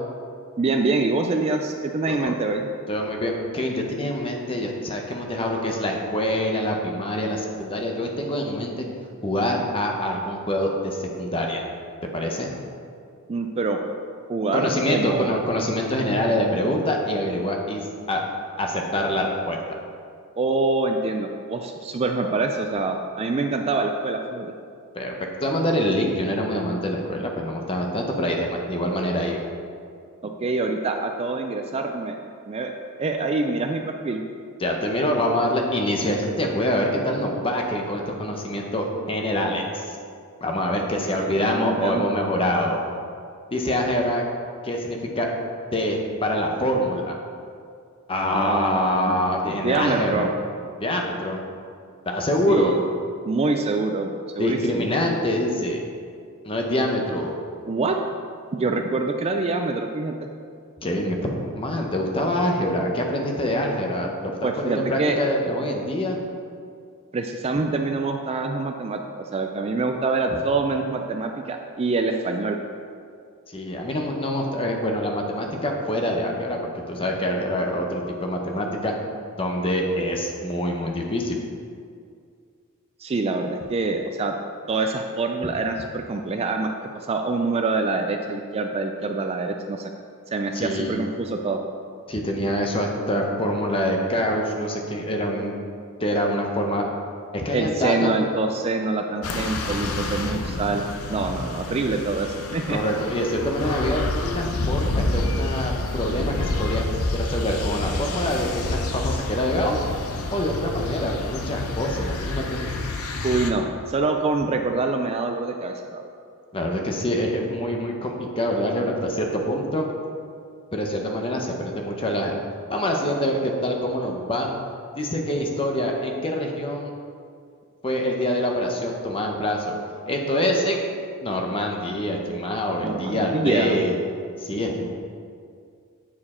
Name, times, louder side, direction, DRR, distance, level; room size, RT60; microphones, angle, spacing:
voice 1, 0.6-2.7 13.3-13.8 14.3-15.4 20.4-24.5 30.2-32.2 32.5-32.7 33.0-34.2 41.2-42.1 48.3-49.2 49.5-50.3 52.5-52.8 53.3-54.9 57.7-58.0 58.5-60.3 64.4-65.2 67.1-69.0 69.3-72.6 83.0-84.3 84.7-89.9 90.3-91.6 97.5-100.8 101.1-102.8 113.2-116.0 132.8-133.8, right 3 dB, 25° right, 4 dB, 0.3 m, -25 dB
voice 2, 2.9-8.9 9.2-11.6 12.1-12.5 14.5-18.2 18.6-19.6 24.9-25.1 25.4-29.4 34.6-40.0 40.4-42.8 43.5-44.2 44.6-45.3 45.7-47.2 48.1-50.3 50.8-51.4 52.1-52.7 54.4-55.9 56.4-57.4 60.8-66.2 73.5-78.9 79.4-81.4 90.5-91.0 92.1-95.5 96.0-96.9 97.3-98.1 102.7-106.9 107.1-109.8 110.3-112.6 116.5-119.9 120.7-122.4 122.7-124.5 124.9-126.9 127.8-129.8 130.1-130.8 131.2-134.0 134.4-134.9, left 1 dB, 25° left, 1 dB, 0.8 m, -25 dB
sound 1, 99.2-113.5, left 2 dB, 75° left, 0.6 m, -28 dB
8.5 x 4.7 x 4.3 m, 2.3 s
head